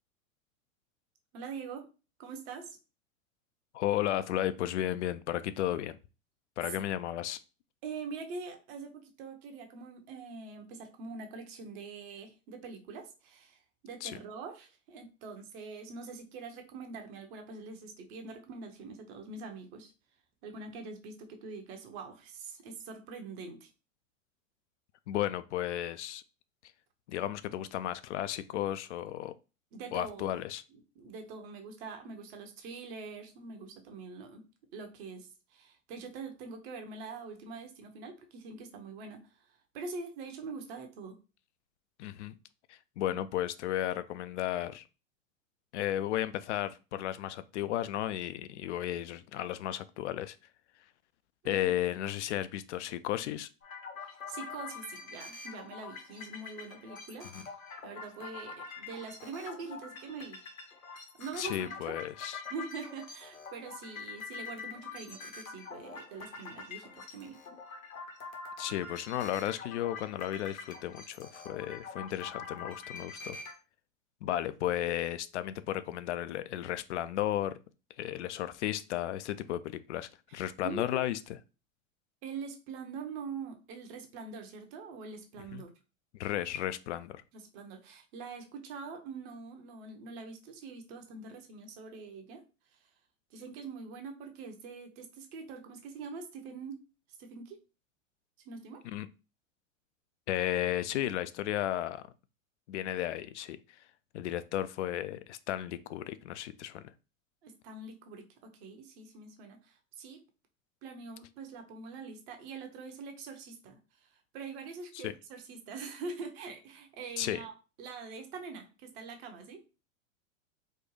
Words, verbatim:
Hola Diego, ¿cómo estás? Hola, Zulay, pues bien, bien, por aquí todo bien. ¿Para qué me llamabas? Eh, mira que hace poquito quería como eh, empezar como una colección de, de películas de Sí. terror, entonces no sé si quieras recomendarme alguna, pues les estoy pidiendo recomendaciones a todos mis amigos, alguna que hayas visto que tú digas, wow, es, es sorprendente. Bueno, pues digamos que te gustan más clásicos o, De o todo, actuales. de todo, me gusta, me gustan los thrillers, me gusta también lo, lo que es, de hecho te- tengo que verme la última de Destino Final porque dicen que está muy buena, pero sí, de hecho me gusta de todo. Ujú. Bueno, pues te voy a recomendar. Eh, voy a empezar por las más antiguas, ¿no? Y, y voy a ir a las más actuales. Eh, no sé si has visto Psicosis. Psicosis, sí, ya, ya me la vi, es muy buena película, Ujú. la verdad fue de las primeras viejitas que me vi. No me gusta Sí, mucho, pues. pero sí, sí le guardo mucho cariño porque sí fue de las primeras viejitas que me vi. Sí, pues no, la verdad es que yo cuando la vi la disfruté mucho. Fue, fue interesante, me gustó, me gustó. Vale, pues también te puedo recomendar El, El Resplandor, El Exorcista, este tipo de películas. ¿El Resplandor la viste? El esplendor no, el resplandor, ¿cierto? O el Ujú. esplendor. Res, Resplandor. Resplandor. La he escuchado, no, no, no la he visto, sí he visto bastantes reseñas sobre ella. Dicen que es muy buena porque es de, de este escritor, ¿cómo es que se llama? Stephen, Stephen King, si no estoy mal. Mm. Eh, sí, la historia viene de ahí, sí. El director fue Stanley Kubrick, no sé si te suena. Stanley Kubrick, ok, sí, sí me suena. Sí, planeo, pues la pongo en la lista. Y el otro es El Exorcista. Pero hay varios ex- Sí. exorcistas. Eh, la, Sí, la de esta nena que está en la cama, ¿sí?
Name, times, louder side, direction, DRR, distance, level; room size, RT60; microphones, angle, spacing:
voice 1, 1.3-1.9 2.2-2.8 7.8-19.9 20.4-23.7 29.7-30.3 30.9-34.4 34.7-41.2 51.4-51.8 54.0-57.5 57.8-60.4 61.2-62.0 62.5-67.4 80.3-81.0 82.2-85.7 87.3-92.4 92.7-92.8 93.3-96.8 97.2-97.6 98.4-98.8 107.4-110.2 110.8-119.6, right 4 dB, 50° right, 5 dB, 1.0 m, -44 dB
voice 2, 3.7-6.0 6.6-7.4 14.0-14.2 25.1-26.2 27.1-29.3 29.9-30.6 42.0-42.4 42.7-44.8 45.7-50.4 51.4-53.5 57.3-57.4 61.4-62.4 68.6-73.4 74.2-77.6 78.0-81.4 85.5-85.6 86.2-87.2 98.9-99.1 100.3-102.0 102.7-103.8 104.1-106.9 114.9-115.1 117.2-117.4, left 12 dB, 60° left, 13 dB, 0.5 m, -34 dB
sound 1, 53.6-73.5, left 5 dB, 80° left, 1.2 m, -45 dB
4.3 x 2.3 x 3.1 m, 0.31 s
hypercardioid pair, 100°, 40 cm